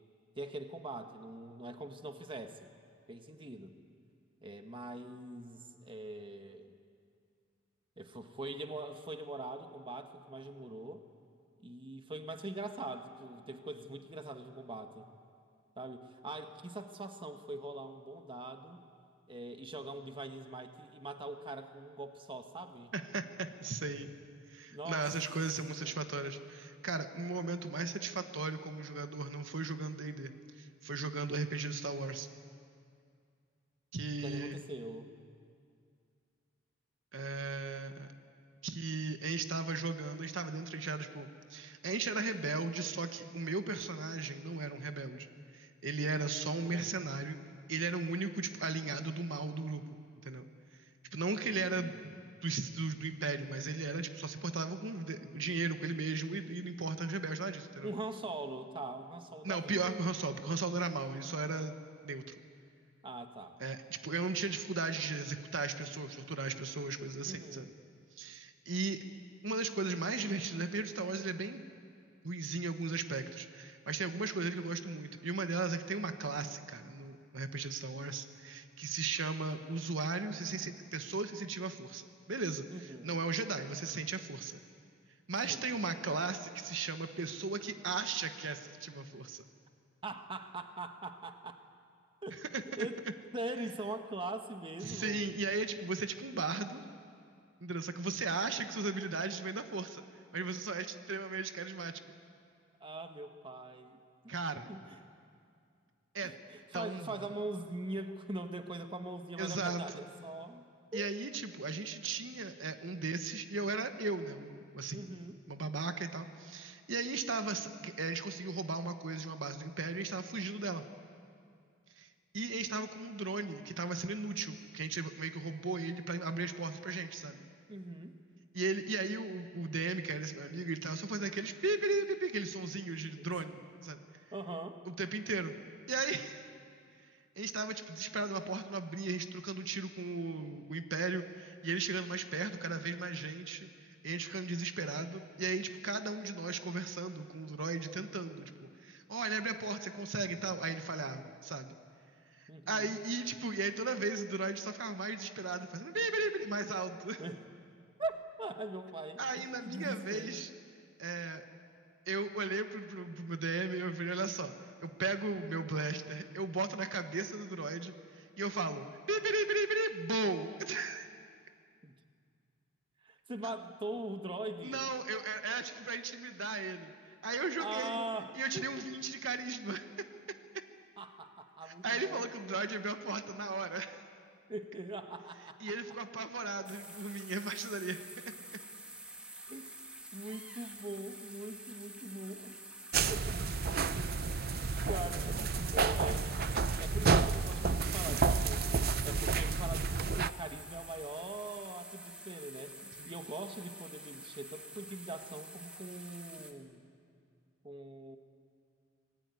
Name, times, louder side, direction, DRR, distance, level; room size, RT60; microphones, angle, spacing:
voice 1, 0.4-2.6 3.1-3.8 4.4-6.7 8.0-11.0 11.6-15.1 15.8-18.8 19.3-22.9 24.7-25.1 25.8-26.0 34.2-35.1 46.6-47.2 51.5-52.2 57.8-60.0 63.0-63.6 67.2-67.7 82.7-83.2 85.4-85.7 90.0-91.6 92.2-92.4 92.8-93.0 93.3-95.3 102.8-104.0 104.2-105.0 106.2-110.7 110.9-111.1 114.9-115.4 127.7-128.2 133.2-133.3 134.3-134.8 152.5-153.0 157.2-157.4 158.0-160.4 171.8-171.9 173.0-174.9 177.6-178.9 181.0-182.3 184.5-185.7 189.5-189.8 190.1-192.6 193.1-193.4 194.9-198.6 199.0-206.8 207.6-208.2, right 2 dB, 25° right, 7 dB, 1.2 m, -43 dB
voice 2, 22.9-24.1 24.5-30.3 30.6-32.3 33.9-34.6 37.1-38.1 38.6-45.3 45.5-47.4 47.7-49.8 50.2-50.5 51.1-51.9 52.4-57.9 59.4-61.7 62.0-62.3 63.6-67.7 68.2-69.0 69.4-71.6 72.2-84.6 85.3-89.4 92.3-92.9 94.8-96.9 97.6-100.0 100.3-102.0 104.3-104.7 106.1-106.3 106.7-107.2 109.4-109.8 110.9-115.1 115.5-120.8 122.0-122.1 122.3-127.4 128.5-134.0 134.9-135.6 135.9-136.5 137.4-143.7 144.0-151.7 152.4-157.2 159.2-160.5 161.0-161.4 162.1-164.5 164.8-171.1 174.6-176.9 177.2-178.0 178.3-180.0 181.8-184.0 185.6-188.0 203.0-203.1, right 3 dB, 75° right, 9 dB, 1.2 m, -36 dB
sound 1, 186.7-206.5, right 1 dB, 5° right, 1.7 m, -49 dB
sound 2, 192.9-200.3, right 4 dB, 50° right, 0.6 m, -31 dB
25.5 x 19.5 x 9.5 m, 2.3 s
head